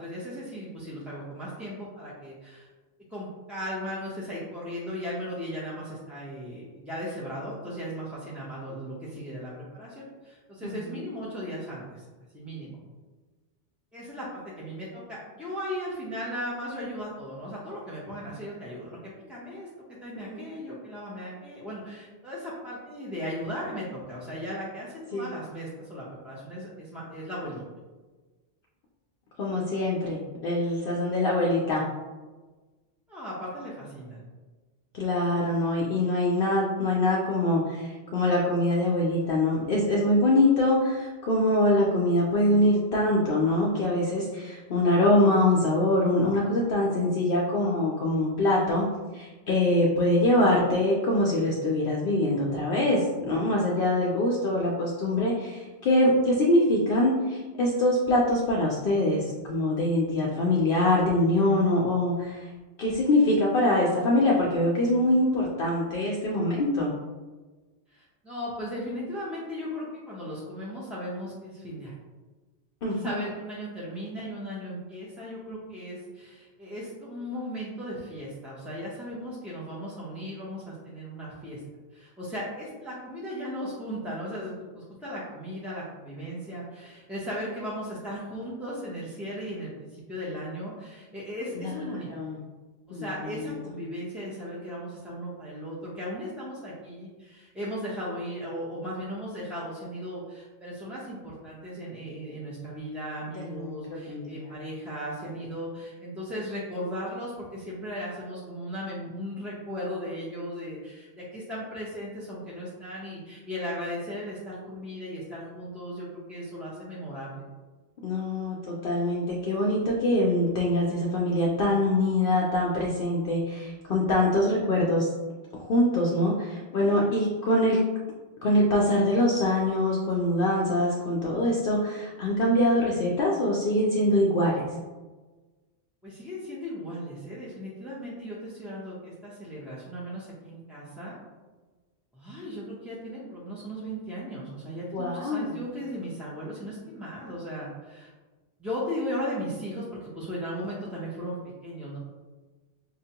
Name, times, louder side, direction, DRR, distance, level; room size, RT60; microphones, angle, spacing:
voice 1, 0.0-2.7 3.1-12.0 12.3-12.8 13.9-19.0 19.3-19.7 20.0-27.6 33.1-34.2 67.9-71.9 72.9-81.6 81.9-92.1 92.9-117.5 136.0-141.2 142.1-148.1 148.6-152.0, equal, ahead, -7 dB, 0.4 m, -37 dB
voice 2, 10.6-11.0 20.2-20.4 25.1-25.3 29.4-31.8 34.9-48.9 49.1-62.5 62.8-66.9 72.8-73.2 91.6-92.4 92.9-93.1 93.4-93.5 103.3-104.5 118.0-125.1 125.5-127.8 128.4-134.6 144.9-145.6, left 1 dB, 60° left, -3 dB, 0.7 m, -24 dB
5.4 x 2.2 x 2.8 m, 1.3 s
omnidirectional pair, 1.2 m